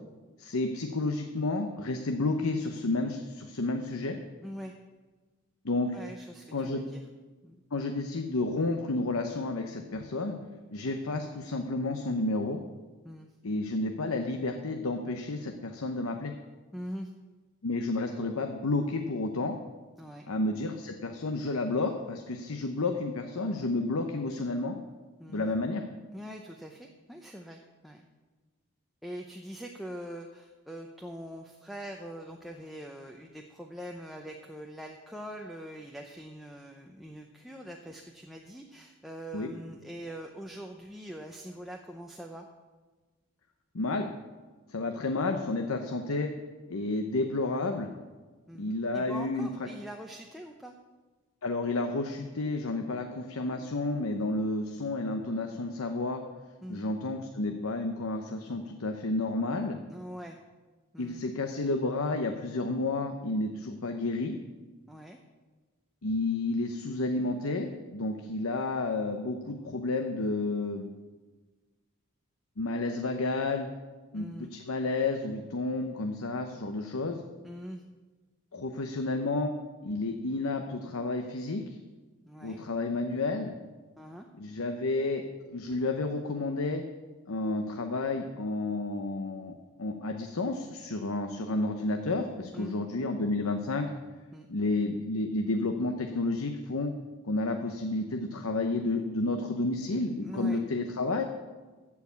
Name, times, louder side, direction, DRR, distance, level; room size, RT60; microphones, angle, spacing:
voice 1, 0.4-4.2 5.6-5.9 6.5-6.9 7.7-10.4 10.7-12.6 13.4-16.3 17.6-19.6 20.3-24.8 25.3-25.8 39.3-39.5 43.7-44.1 44.7-46.3 46.7-47.9 48.6-49.7 51.4-56.2 56.7-59.8 61.0-64.4 66.0-70.9 72.6-73.7 74.1-77.2 78.5-79.5 79.8-81.8 82.4-83.5 84.4-86.8 87.3-89.5 89.8-93.9 94.5-96.9 97.2-101.3, left 2 dB, 80° left, 5 dB, 0.8 m, -31 dB
voice 2, 4.4-4.7 5.9-7.0 7.4-7.5 13.0-13.3 16.7-17.1 20.0-20.3 25.2-25.5 26.1-28.1 29.0-42.5 48.5-50.7 56.6-56.8 59.9-60.4 60.9-61.2 64.9-65.2 74.1-74.5 77.4-77.8 82.2-82.6 84.0-84.3 92.5-92.8 94.3-94.5 100.2-100.6, equal, ahead, 1 dB, 0.6 m, -43 dB
14.0 x 4.8 x 8.1 m, 1.3 s
head